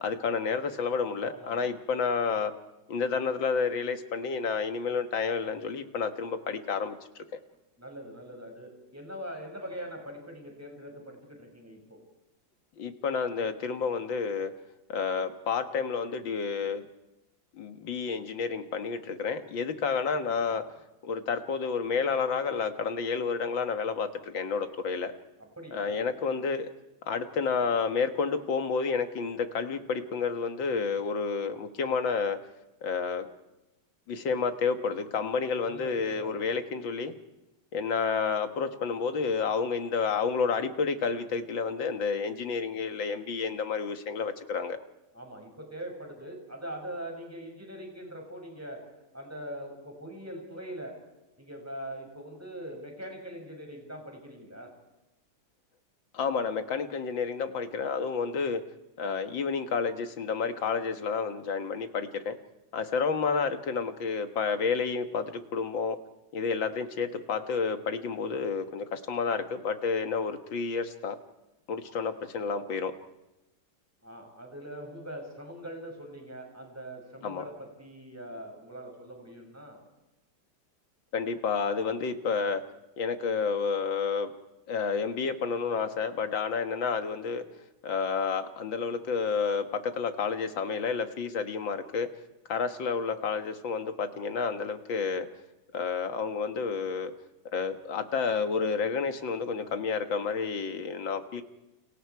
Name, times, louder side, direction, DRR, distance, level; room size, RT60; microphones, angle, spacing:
voice 1, 0.0-2.5 2.9-7.3 12.8-14.5 14.9-16.9 17.5-20.6 21.0-25.1 25.7-26.7 27.1-32.4 32.8-33.3 34.1-37.1 37.7-44.8 56.1-58.6 59.0-62.4 62.7-66.0 66.3-71.2 71.7-72.9 77.2-77.4 81.1-82.6 83.0-84.3 84.7-87.4 87.8-92.1 92.5-95.3 95.7-97.1 97.5-101.4, left 5 dB, 65° left, 8 dB, 2.2 m, -30 dB
voice 2, 1.3-1.8 7.8-12.0 20.5-20.7 25.6-26.0 35.6-36.4 45.1-48.9 49.1-51.0 51.4-54.7 72.4-72.7 74.0-79.8 99.6-99.9, right 1 dB, 5° right, 1 dB, 6.3 m, -42 dB
30.0 x 29.5 x 4.7 m, 0.96 s
omnidirectional pair, 2.4 m